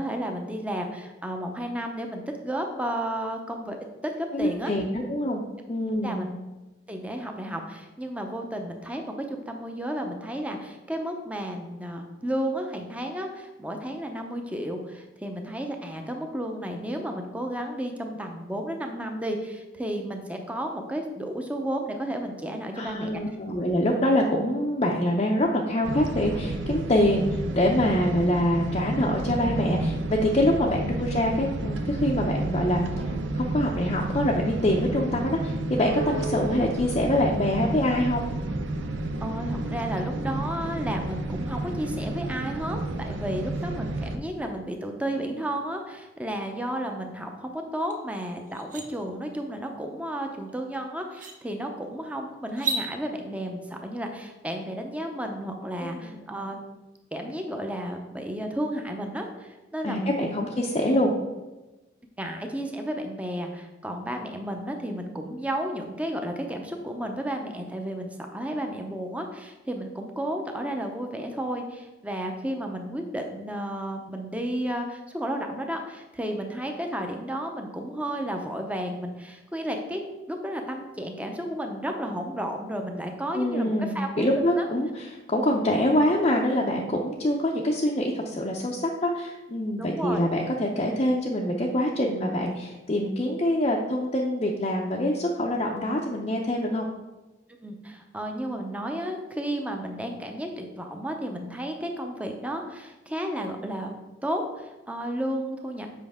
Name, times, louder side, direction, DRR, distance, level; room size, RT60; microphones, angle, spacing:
voice 1, 0.0-4.7 6.0-6.3 6.9-23.2 39.2-56.6 57.1-60.4 62.2-80.0 80.3-84.3 84.6-84.7 89.8-90.2 97.6-103.9 104.2-105.9, right 1 dB, 5° right, 3 dB, 0.6 m, -32 dB
voice 2, 4.3-5.4 5.7-6.3 22.7-32.8 33.3-38.3 55.8-56.3 59.8-61.1 83.3-96.9, left 1 dB, 30° left, -2 dB, 0.5 m, -25 dB
sound 1, 25.8-44.2, right 2 dB, 75° right, 0.6 m, -31 dB
sound 2, 47.9-48.0 48.4-48.8 50.5-50.6 51.1-51.4 52.5-52.8, right 3 dB, 40° right, 0.8 m, -31 dB
7.6 x 5.2 x 3.5 m, 1.1 s
head